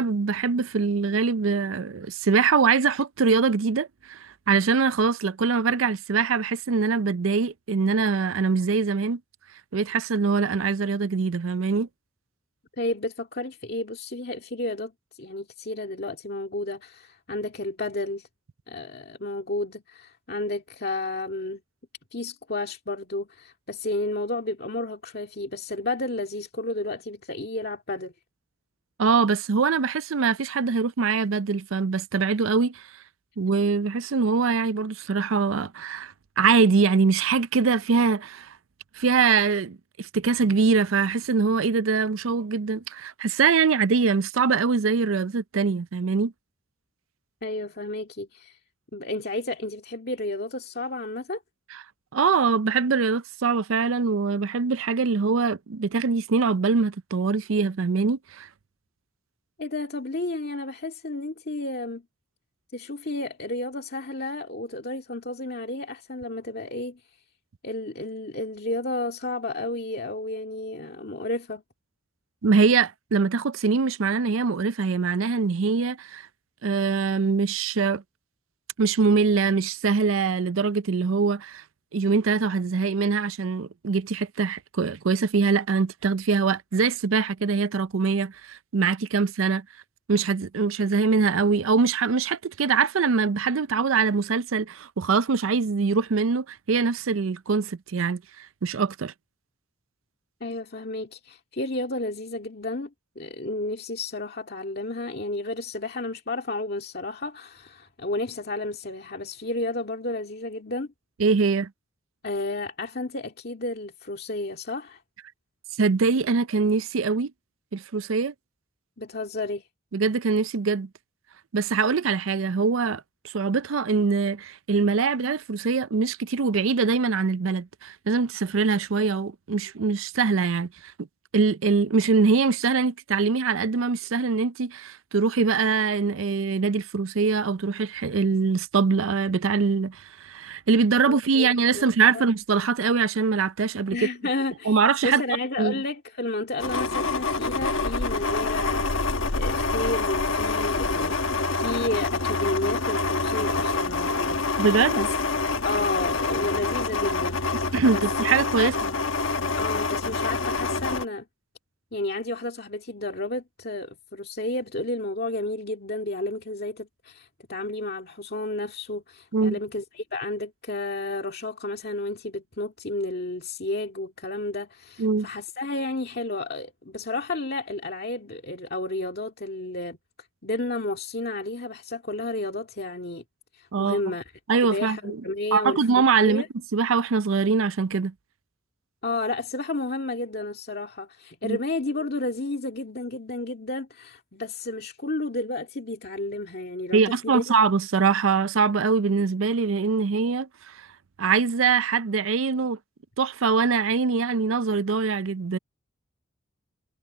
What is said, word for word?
بحب في الغالب السباحة، وعايزة احط رياضة جديدة علشان انا خلاص، لا كل ما برجع للسباحة بحس ان انا بتضايق، ان انا انا مش زي زمان. بقيت حاسة ان هو لا، انا عايزة رياضة جديدة، فاهماني؟ طيب بتفكري في ايه؟ بصي، في في رياضات يعني كتيرة دلوقتي موجودة. عندك البادل، آه، موجود. عندك آم، في سكواش برضو. بس يعني الموضوع بيبقى مرهق شوية فيه، بس البادل لذيذ، كله دلوقتي بتلاقيه يلعب بادل. اه بس هو انا بحس ما فيش حد هيروح معايا بدل، فبستبعده قوي. وبحس ان هو يعني برضو الصراحة عادي، يعني مش حاجة كده فيها فيها افتكاسة كبيرة، فحس ان هو ايه ده ده مشوق جدا. حسها يعني عادية، مش صعبة قوي زي الرياضات التانية، فاهماني؟ ايوه فهماكي. ب- انت عايزة انت بتحبي الرياضات الصعبة عامة؟ اه بحب الرياضات الصعبة فعلا، وبحب الحاجة اللي هو بتاخدي سنين عقبال ما تتطوري فيها، فاهماني؟ ايه ده؟ طب ليه؟ يعني انا بحس ان انت آم، تشوفي رياضة سهلة وتقدري تنتظمي عليها احسن لما تبقى ايه، ال ال الرياضة صعبة قوي او يعني مقرفة. ما هي لما تاخد سنين مش معناها ان هي مقرفة، هي معناها ان هي آه، مش مش مملة، مش سهلة لدرجة اللي هو يومين ثلاثة وهتزهقي منها عشان جبتي حتة ح- كو- كويسة فيها. لأ، انت بتاخدي فيها وقت زي السباحة كده، هي تراكمية معاكي كام سنة. مش هتز... مش هتزهقي منها قوي، او مش ح... مش حتة كده. عارفة لما حد بيتعود على مسلسل وخلاص مش عايز يروح منه، هي نفس الكونسبت يعني، مش اكتر. ايوه فهماكي. في رياضة لذيذة جدا، آه، نفسي الصراحة اتعلمها، يعني غير السباحة انا مش بعرف اعوم الصراحة، ونفسي اتعلم السباحة. بس في رياضة برضو لذيذة جدا. ايه هي؟ آه عارفة انت اكيد الفروسية، صح؟ صدقي انا كان نفسي قوي الفروسية. بتهزري؟ بجد كان نفسي بجد. بس هقولك على حاجة، هو صعوبتها ان الملاعب بتاعت الفروسية مش كتير وبعيدة دايما عن البلد، لازم تسافري لها شوية، ومش مش سهلة يعني. ال ال مش ان هي مش سهلة انك تتعلميها، على قد ما مش سهل ان انت تروحي بقى ن- آه، نادي الفروسية، او تروحي الح- الاسطبل آه، بتاع ال- اللي بيتدربوا فيه. يعني أنا لسه مش عارفة المصطلحات قوي عشان ما لعبتهاش قبل كده، وما اعرفش بص، حد انا عايزه اصلا. اقولك في المنطقه اللي انا ساكنه فيها في مزارع آه، خيل، وفي يعني في اكاديميات للفروسيه اصلا موجوده. بجد. بس اه ولذيذه جدا. بس بس دي حاجة مش كويسة. عارفه. اه بس مش عارفه، حاسه ان يعني عندي واحده صاحبتي اتدربت آه، فروسيه، بتقولي الموضوع جميل جدا، بيعلمك ازاي تت- تتعاملي مع الحصان نفسه. مم. بيعلمك ازاي يبقى عندك آه، رشاقه مثلا وانتي بتنطي من السياج والكلام ده. مم. فحسها يعني حلوة بصراحة. لا، الألعاب أو الرياضات اللي ديننا موصينا عليها بحسها كلها رياضات يعني اه مهمة. ايوه السباحة فعلا. والرماية اعتقد ماما والفروسية. علمتنا السباحه واحنا صغيرين عشان كده. اه لا، السباحة مهمة جدا الصراحة. الرماية دي برضو لذيذة جدا جدا جدا، بس مش كله دلوقتي بيتعلمها، يعني لو هي تاخدي اصلا بالك. صعبه الصراحه، صعبه قوي بالنسبه لي، لان هي عايزه حد عينه تحفه، وانا عيني يعني نظري ضايع جدا.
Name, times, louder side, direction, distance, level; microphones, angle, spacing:
voice 1, 0.0-9.2 9.7-11.9 29.0-32.8 33.4-38.5 39.0-46.3 51.7-51.8 52.1-58.5 72.4-76.2 76.6-78.0 78.8-81.6 81.9-89.6 90.1-98.2 98.6-99.1 111.2-111.7 115.8-117.3 117.7-118.3 119.9-120.9 121.5-130.7 131.0-131.1 131.3-144.1 144.7-145.2 145.6-145.8 154.6-155.1 157.7-158.7 169.3-169.6 175.0-175.3 183.7-184.0 184.5-185.2 185.5-186.4 186.7-188.1 191.4-191.6 196.9-200.5 201.2-202.8 203.2-205.6, right 5 dB, 90° right, 0.5 m, -23 dB
voice 2, 12.8-14.9 15.2-18.3 18.7-21.6 22.1-28.1 47.4-48.6 48.9-51.4 59.6-62.0 62.7-67.0 67.6-71.6 100.4-102.9 103.2-110.9 112.2-115.0 119.0-119.6 141.0-141.5 141.7-142.3 143.9-144.8 145.0-149.0 149.3-154.7 154.9-155.1 155.6-157.4 157.8-158.0 158.6-159.0 159.6-161.2 161.9-180.0 180.4-183.2 183.5-184.2 184.6-186.5 189.0-197.5, left 2 dB, 50° left, 2.2 m, -31 dB
sound 1, 146.6-161.0, left 3 dB, 80° left, 1.3 m, -26 dB
head